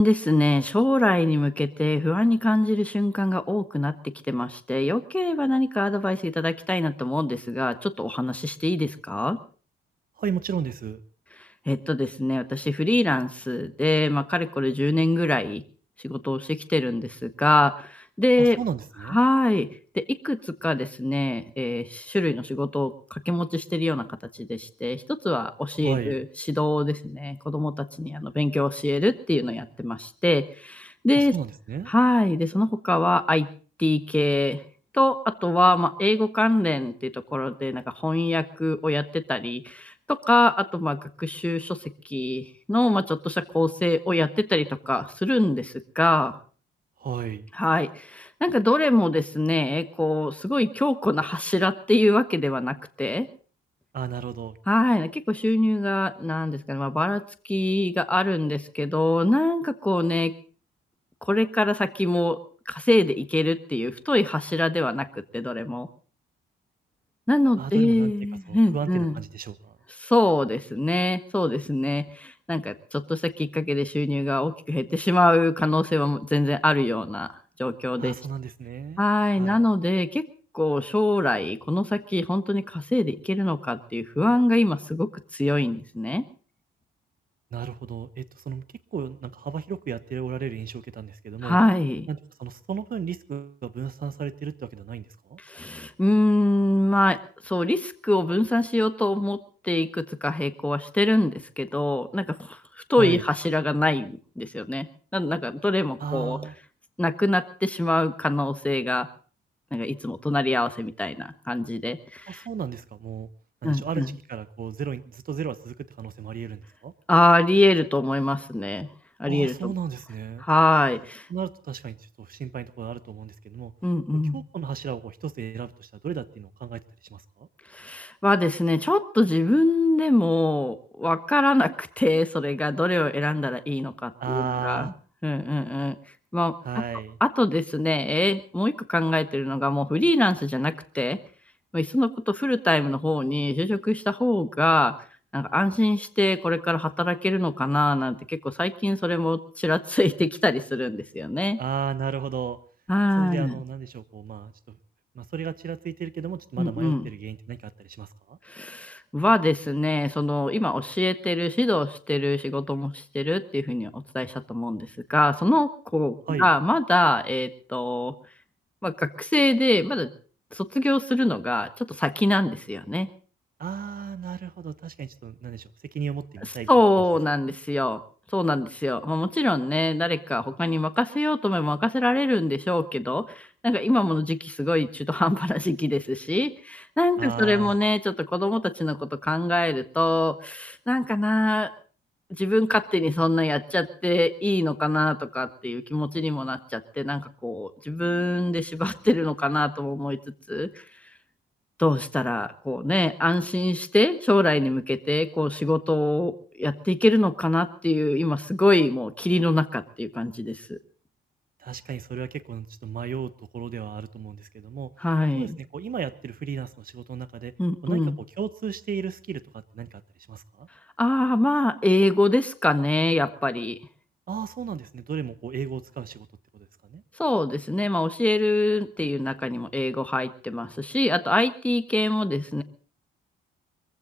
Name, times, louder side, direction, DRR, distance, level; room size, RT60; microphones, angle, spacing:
voice 1, 0.0-9.4 11.7-15.6 16.0-18.6 19.1-19.7 19.9-31.3 31.9-33.5 33.8-34.6 34.9-41.8 42.0-46.4 47.6-53.3 54.7-60.3 61.2-62.4 62.7-65.1 65.3-65.9 67.3-69.2 70.0-77.3 77.6-78.1 79.0-80.3 80.5-86.2 91.4-92.1 95.5-99.4 99.6-102.6 102.9-104.9 105.1-106.4 107.0-109.1 109.7-112.5 113.6-114.1 117.1-118.9 119.2-119.7 120.4-121.3 123.8-124.3 127.7-134.9 135.2-136.0 136.3-136.8 137.2-141.2 141.7-144.9 145.3-151.6 152.9-153.6 156.6-157.1 158.5-168.1 168.8-170.1 170.5-173.1 176.7-178.0 178.3-191.7 192.4-200.2 200.5-200.7 201.8-210.8 215.0-215.6 217.6-218.1 221.0-223.8 227.2-232.6, left 1 dB, 5° left, 10 dB, 1.4 m, -24 dB
voice 2, 10.2-11.0 18.4-19.2 25.8-26.2 31.1-31.9 47.0-47.5 53.9-54.6 67.6-68.1 68.5-69.8 78.0-79.0 79.4-79.6 87.5-88.6 88.9-91.6 92.1-95.4 103.0-103.2 106.0-106.6 112.3-113.3 113.6-116.9 119.3-120.4 121.3-123.7 124.3-126.8 127.1-127.5 134.2-134.9 136.6-137.2 151.6-152.6 153.2-154.8 155.1-158.4 166.3-166.5 173.6-176.7 177.5-177.6 187.2-187.8 211.6-214.9 215.3-217.5 217.8-218.0 218.4-219.9 220.3-220.7 224.3-226.3 226.5-227.0, right 7 dB, 45° right, 15 dB, 1.2 m, -33 dB
23.0 x 15.5 x 4.0 m, 0.40 s
cardioid pair, 90°, 20 cm